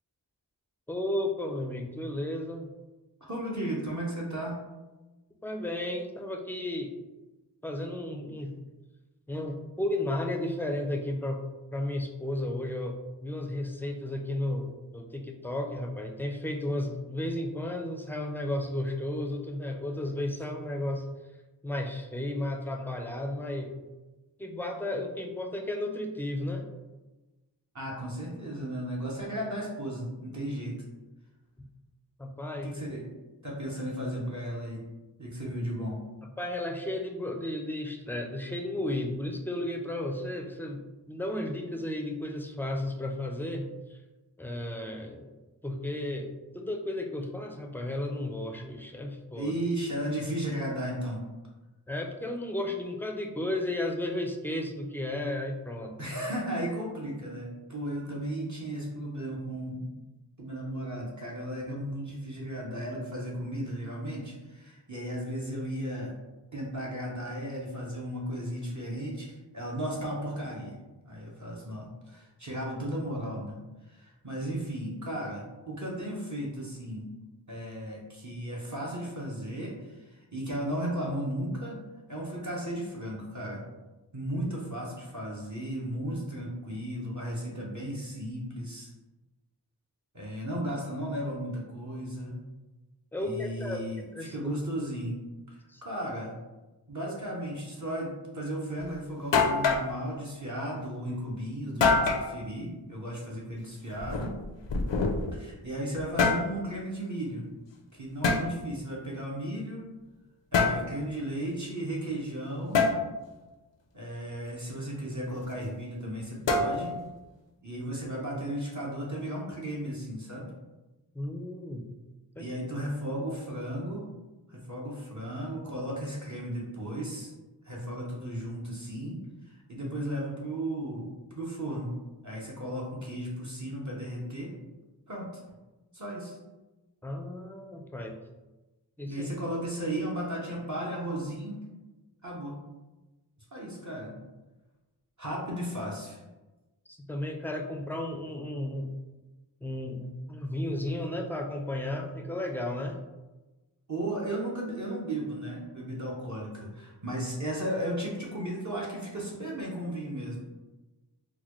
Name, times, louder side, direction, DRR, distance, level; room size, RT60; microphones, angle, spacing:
voice 1, 0.9-2.7 5.4-6.9 7.6-8.6 9.3-11.4 11.7-21.1 21.6-23.9 24.4-26.7 32.2-32.8 36.4-44.0 44.4-45.3 45.6-49.5 51.9-56.0 93.1-94.5 95.7-95.8 121.1-121.9 122.4-122.5 137.0-138.2 139.0-139.3 146.9-148.9 149.6-153.0, left 1 dB, 5° left, 3 dB, 0.4 m, -33 dB
voice 2, 3.2-4.6 27.7-30.8 32.6-33.1 33.4-34.8 35.2-36.0 49.4-51.2 56.0-60.0 60.4-66.1 66.5-70.8 71.0-73.6 73.9-77.1 77.5-81.8 82.1-83.6 84.1-88.9 90.1-92.3 93.2-95.2 95.5-96.3 96.9-104.3 105.3-107.4 107.9-109.9 110.5-112.9 113.9-117.0 117.6-120.5 122.4-124.1 124.5-127.3 127.6-129.2 129.4-131.9 132.2-134.5 135.1-135.4 135.9-136.4 139.1-141.6 142.2-142.6 143.5-144.2 145.2-146.2 153.9-160.4, right 1 dB, 45° right, -4 dB, 0.8 m, -35 dB
sound 1, 98.8-98.9 99.3-99.9 101.8-102.3 104.0-105.4 106.0-106.5 108.2-108.4 110.5-110.8 112.7-113.0 116.5-117.0, left 4 dB, 85° left, 0.5 m, -25 dB
4.0 x 2.2 x 3.0 m, 1.1 s
wide cardioid pair, 40°, 42 cm